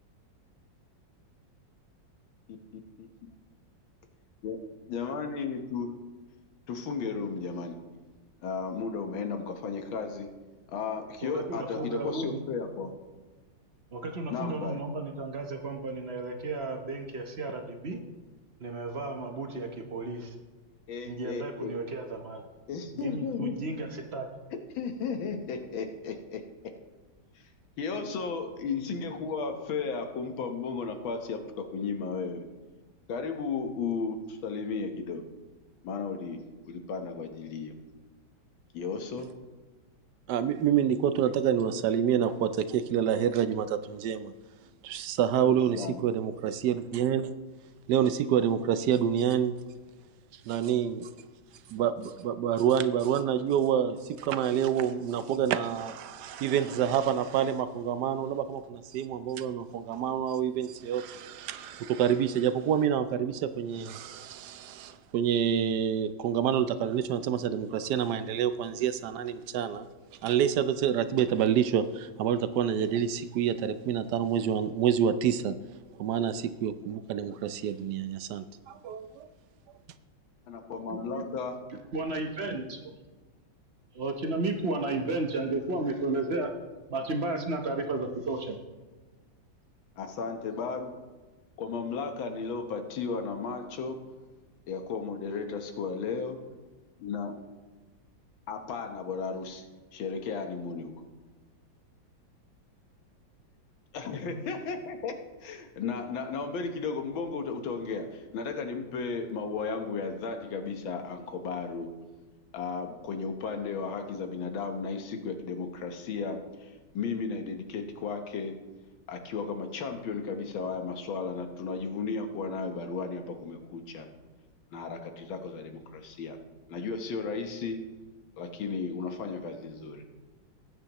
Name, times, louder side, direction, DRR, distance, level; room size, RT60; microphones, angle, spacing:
voice 1, 4.9-6.0 6.7-7.8 8.4-10.3 10.7-12.9 14.3-14.8 20.9-21.7 22.7-23.6 24.7-26.4 27.8-32.5 33.1-35.3 35.8-37.7 38.7-39.4 45.4-46.0 80.5-81.6 90.0-91.0 91.6-94.0 94.7-96.4 97.0-97.4 98.5-99.7 99.9-100.9 103.9-111.9 112.5-118.6 119.1-124.1 124.7-126.4 126.7-127.9 128.4-130.0, left 5 dB, 90° left, 6 dB, 1.8 m, -34 dB
voice 2, 11.2-12.4 13.9-18.0 18.6-20.3 21.0-22.4 22.9-24.3 80.9-81.2 81.9-82.9 83.9-86.5 86.9-88.6, right 2 dB, 45° right, 4 dB, 0.9 m, -33 dB
voice 3, 40.3-44.3 44.8-47.3 47.9-49.5 50.5-51.1 51.7-69.9 70.2-75.5 76.0-79.3, right 9 dB, 75° right, 12 dB, 1.0 m, -28 dB
19.0 x 9.1 x 3.0 m, 1.2 s
omnidirectional pair, 2.1 m